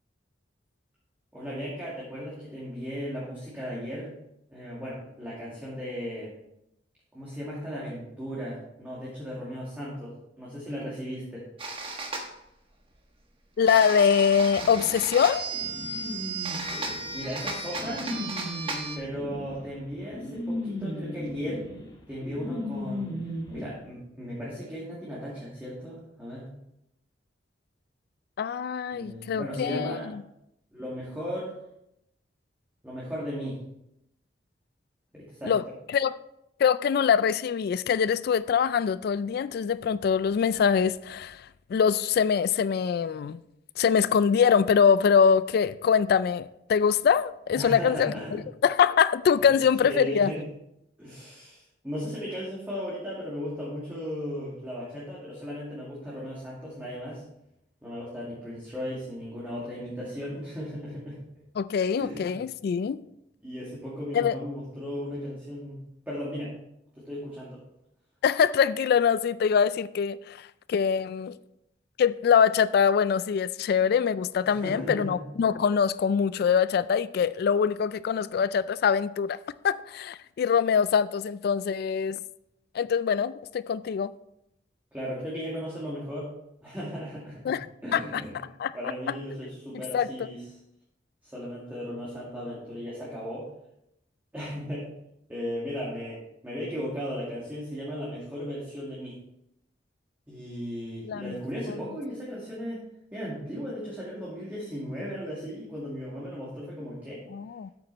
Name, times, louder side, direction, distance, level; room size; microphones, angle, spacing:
voice 1, 1.3-4.1 4.5-6.3 7.1-11.4 17.1-18.1 18.9-21.6 22.1-23.2 23.5-26.5 28.9-30.1 30.7-31.5 32.8-33.6 35.1-35.6 47.5-48.4 49.5-49.6 49.8-50.4 51.0-57.2 57.8-61.2 62.0-62.3 63.4-65.8 66.1-66.5 67.0-67.6 74.4-75.2 84.9-86.3 86.6-88.4 88.7-90.4 91.2-93.5 94.3-94.9 95.3-99.2 100.3-102.8 103.1-107.2, equal, 10° right, 2.3 m, -36 dB
sound 1, 11.6-12.3 13.7-19.0, right 3 dB, 30° right, 1.3 m, -34 dB
voice 2, 13.6-15.5 28.4-30.0 35.4-35.6 35.9-36.2 36.6-43.4 43.8-48.1 48.6-50.3 61.6-63.0 64.1-64.4 68.2-71.4 72.0-79.4 79.6-82.2 82.7-84.1 87.5-87.7 87.9-88.2 88.6-88.7 89.9-90.3 101.0-101.4 107.3-107.7, left 7 dB, 60° left, 0.3 m, -24 dB
sound 2, 14.6-23.7, left 1 dB, 25° left, 1.7 m, -37 dB
8.8 x 7.9 x 4.1 m
head